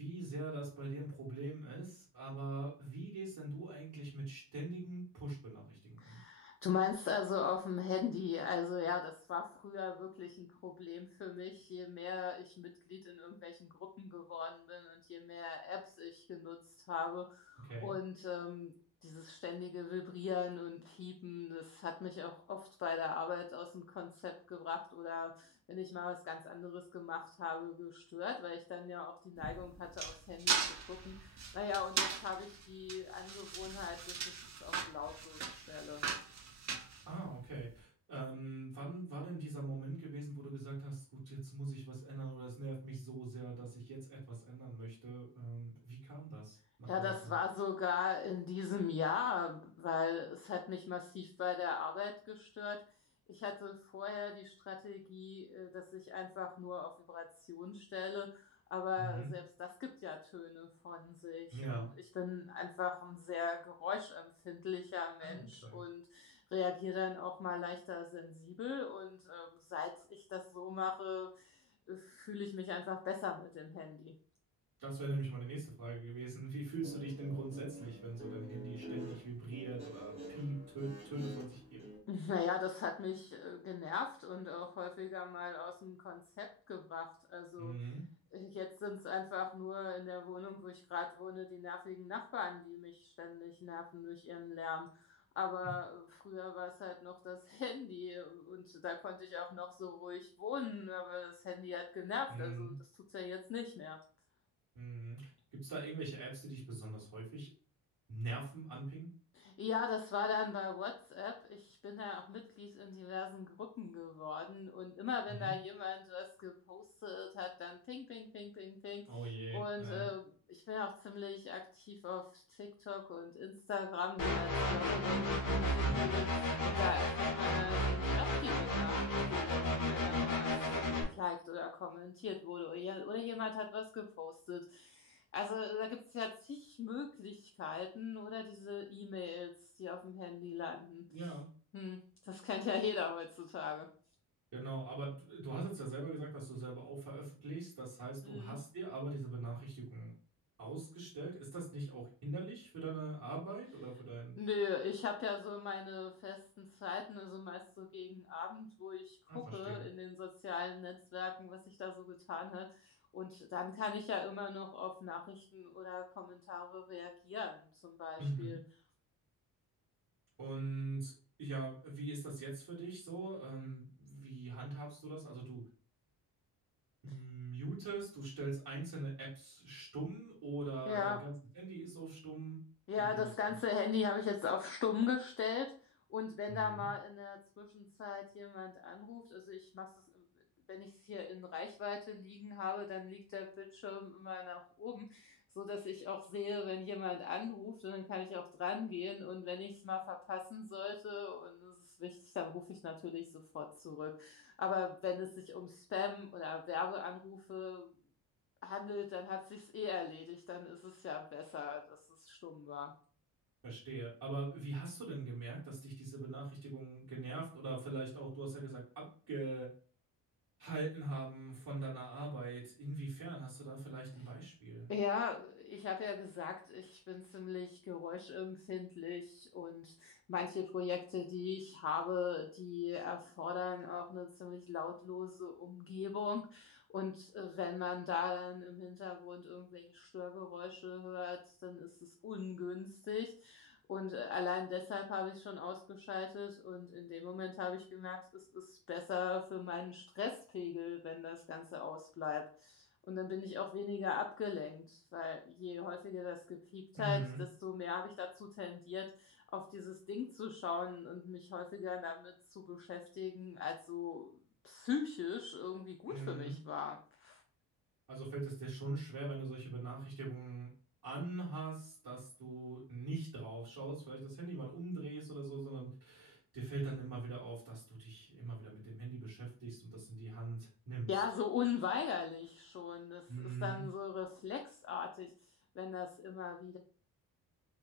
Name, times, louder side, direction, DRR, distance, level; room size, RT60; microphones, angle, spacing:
voice 1, 0.0-6.2 17.6-17.9 37.1-47.3 59.0-59.3 61.5-61.9 65.2-65.8 74.8-81.8 87.6-88.1 102.3-102.7 104.7-107.5 108.1-109.1 115.4-115.6 119.1-120.0 125.8-126.1 141.1-141.5 144.5-150.1 150.6-154.4 159.3-159.8 168.2-168.6 170.4-171.1 171.4-175.6 177.0-182.6 183.0-183.3 186.5-186.9 213.6-219.7 220.6-224.9 256.9-257.4 266.1-266.6 268.1-270.7 271.0-281.2 283.3-283.8, right 3 dB, 60° right, -6 dB, 1.2 m, -43 dB
voice 2, 6.0-13.7 14.0-16.6 16.9-18.7 19.0-30.5 30.9-36.0 46.9-52.8 53.3-61.8 62.2-71.6 71.9-74.1 82.1-87.7 88.3-102.7 103.1-104.0 109.4-141.0 141.7-143.9 148.2-148.6 154.4-168.6 180.9-181.2 182.9-185.7 186.1-189.9 190.1-190.2 190.7-203.3 203.5-207.9 208.6-212.9 224.9-264.3 264.6-267.4 281.1-285.3 285.8-286.8, left 7 dB, 35° left, 3 dB, 0.4 m, -41 dB
sound 1, 29.4-37.6, right 5 dB, 40° right, 0.6 m, -39 dB
Guitar, 76.7-82.0, equal, 15° right, 1.1 m, -48 dB
sound 2, 124.2-131.0, left 1 dB, 50° left, 1.0 m, -34 dB
2.8 x 2.3 x 2.2 m, 0.41 s
supercardioid pair, 55°, 43 cm